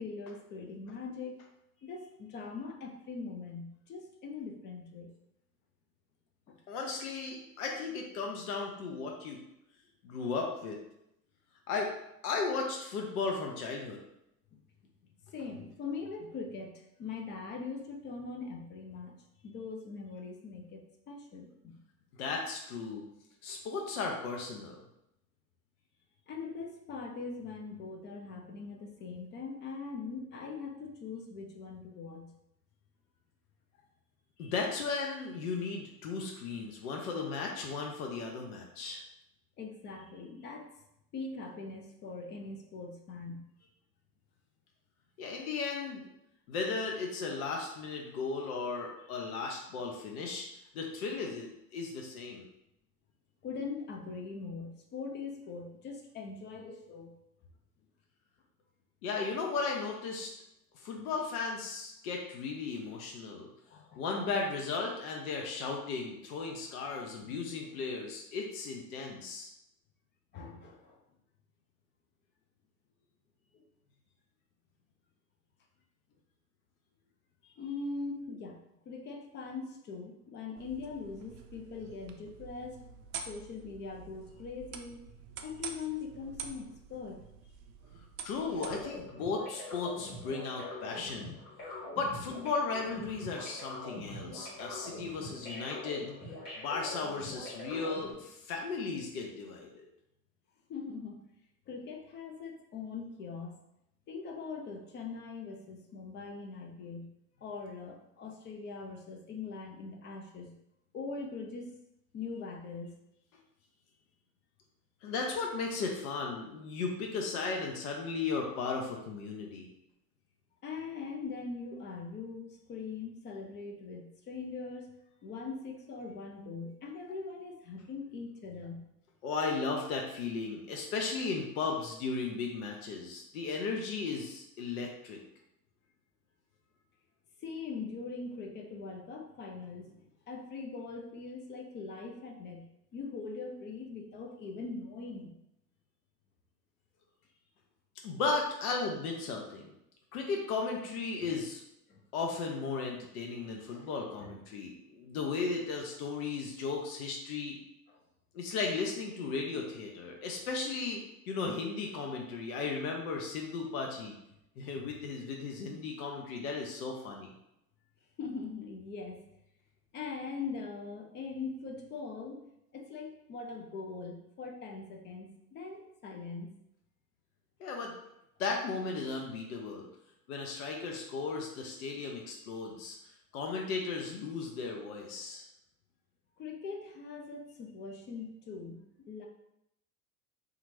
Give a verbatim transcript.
pillars creating magic. This drama every moment, just in a different way. Honestly, I think it comes down to what you grew up with. I I watched football from childhood. Same for me with cricket. My dad used to turn on every match. Those memories make it special. That's true. Sports are personal. And the best part is when both are happening at the same time, and I have to choose which one to watch. That's when you need two screens, one for the match, one for the other match. Exactly. That's peak happiness for any sports fan. Yeah, in the end, whether it's a last minute goal or a last ball finish, the thrill is, is the same. Couldn't agree more. Sport is sport. Just enjoy the show. Yeah, you know what I noticed? Football fans get really emotional. One bad result and they're shouting, throwing scarves, abusing players. It's intense. Mm, yeah, cricket fans too. When India loses, people get depressed, social media goes crazy, everyone becomes an expert. True, I think both sports bring out passion. But football rivalries are something else. A City versus United, Barca versus Real, families get divided. Cricket has its own chaos. Think about uh, Chennai versus Mumbai in I P L or uh, Australia versus England in the Ashes. Old grudges, new battles. And that's what makes it fun. You pick a side and suddenly you're part of a community. And then you argue, scream, celebrate with strangers, one six or one goal, and everyone is hugging each other. Oh, I love that feeling, especially in pubs during big matches. The energy is electric. Same during Cricket World Cup finals. Every ball feels like life and death. You hold your breath without even knowing. But I'll admit something. Cricket commentary is often more entertaining than football commentary. The way they tell stories, jokes, history, it's like listening to radio theater. Especially, you know, Hindi commentary. I remember Sindhu Pachi with his with his Hindi commentary. That is so funny. Yes. And uh, in football, it's like what a goal for ten seconds, then silence. Yeah, but that moment is unbeatable. When a striker scores, the stadium explodes. Commentators lose their voice. Cricket has its version too.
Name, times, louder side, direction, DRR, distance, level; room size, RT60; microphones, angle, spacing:
voice 1, 0.0-1.4 1.8-5.1 6.5-6.6 14.5-14.6 15.3-19.2 19.4-21.8 26.3-32.3 39.6-40.7 41.1-43.4 53.4-57.1 63.7-64.0 66.5-66.6 67.2-67.4 69.1-69.2 70.3-71.0 73.5-73.6 77.6-78.6 78.9-82.8 83.3-85.0 85.4-87.3 100.7-101.2 101.7-103.6 104.1-107.1 107.4-110.5 110.9-111.8 112.1-112.9 120.6-124.9 125.2-128.8 137.4-140.0 140.3-142.6 142.9-145.3 151.9-152.0 153.3-153.9 154.2-154.4 164.8-164.9 168.2-169.2 169.9-172.5 172.7-176.5 186.4-188.8 189.1-189.3, left 4 dB, 25° left, 2 dB, 0.4 m, -42 dB
voice 2, 6.7-9.4 10.0-10.8 11.7-11.9 12.2-14.0 22.2-23.0 23.4-24.8 34.4-39.0 45.2-46.0 46.5-50.5 50.7-52.5 59.0-60.3 60.7-63.5 64.0-69.5 88.2-91.4 91.9-96.1 96.6-99.9 115.0-119.7 129.2-135.2 148.0-149.7 150.1-151.6 152.1-157.6 158.3-164.1 164.6-167.3 177.6-177.9 178.4-179.9 180.3-183.0 183.3-185.4, left 4 dB, 70° left, 1 dB, 0.7 m, -35 dB
sound 1, 80.6-89.1, right 6 dB, 55° right, 0.5 m, -47 dB
sound 2, 88.5-98.1, left 1 dB, 85° left, 1.2 m, -44 dB
2.8 x 2.4 x 2.6 m, 0.80 s
hypercardioid pair, 80°, 45 cm